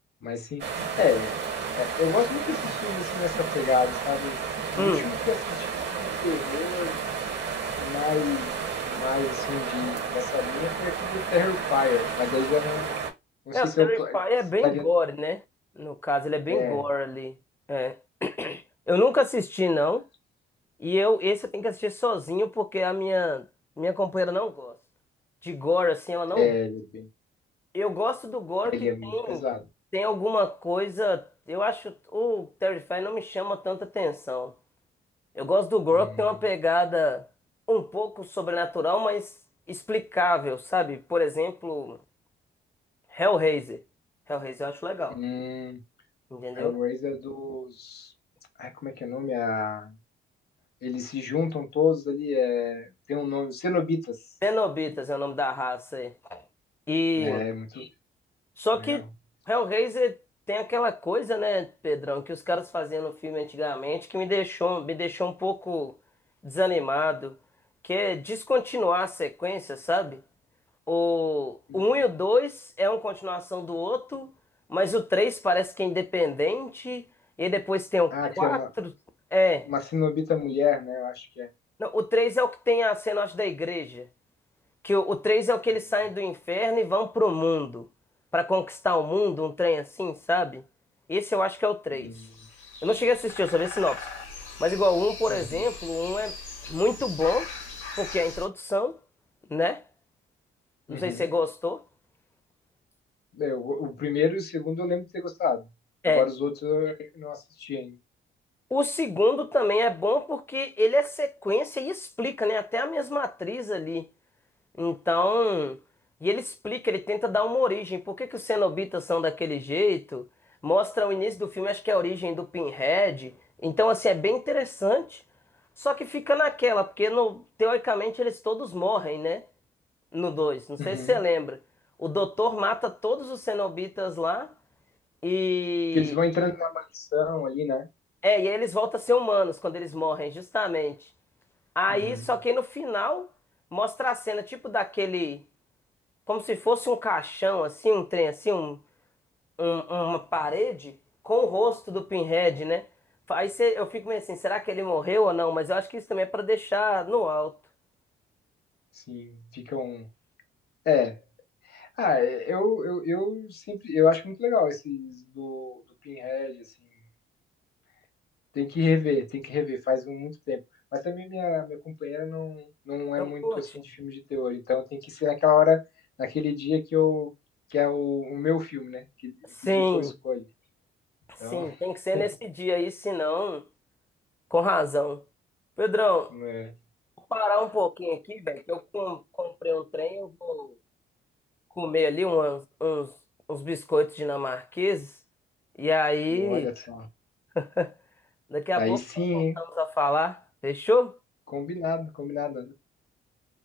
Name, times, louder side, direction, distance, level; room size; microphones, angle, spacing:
voice 1, 0.2-1.4 1.7-4.4 4.7-7.0 7.8-12.9 13.5-14.2 14.6-14.8 16.5-16.8 26.4-27.1 28.7-29.6 45.1-45.8 46.6-48.1 48.6-49.9 50.8-54.2 57.2-57.9 58.8-59.0 71.7-71.8 78.1-78.7 79.7-81.5 92.0-92.1 95.3-95.4 100.9-101.3 103.3-105.6 106.1-107.9 130.8-131.1 135.9-137.9 141.9-142.2 159.1-160.0 160.9-161.1 161.7-166.6 168.5-170.6 170.9-173.7 174.0-175.8 176.2-177.3 177.7-179.3 179.7-180.4 181.4-181.7 182.1-182.2 186.4-186.6 196.3-197.0 198.8-199.6 201.5-202.7, left 6 dB, 55° left, 0.8 m, -28 dB
sound 1, 0.6-13.1, right 6 dB, 60° right, 0.8 m, -31 dB
voice 2, 13.5-15.4 15.8-17.3 17.7-17.9 18.2-18.6 18.9-20.0 20.8-23.4 23.8-24.8 25.4-26.5 27.7-29.4 29.9-34.5 35.4-37.3 37.7-39.3 39.7-42.0 43.1-43.8 44.3-45.2 46.3-46.8 54.4-56.4 56.9-57.4 58.6-59.0 59.5-60.1 60.5-65.9 66.4-67.4 67.8-70.2 70.9-74.3 74.7-77.1 77.4-78.9 79.3-79.7 81.8-84.1 84.8-87.8 88.3-90.6 91.1-92.1 92.8-94.1 94.6-96.4 96.6-97.5 98.0-99.0 99.5-99.8 100.9-101.8 106.0-106.3 108.7-114.1 114.8-115.8 116.2-120.2 120.6-123.3 123.6-125.2 125.8-129.5 130.1-131.6 132.0-134.5 135.2-136.1 138.2-141.1 141.8-143.3 143.7-145.4 146.3-148.8 149.6-150.9 151.2-152.9 153.3-157.6 173.2-173.6 179.6-180.1 181.5-183.6 184.5-185.2 185.8-186.3 187.3-190.7 191.8-193.1 193.5-195.1 195.8-196.7 197.6-197.9 198.5-201.2, left 2 dB, 10° left, 0.4 m, -26 dB
sound 2, 92.2-98.5, left 4 dB, 90° left, 1.0 m, -39 dB
3.0 x 2.0 x 2.3 m
cardioid pair, 90°, 20 cm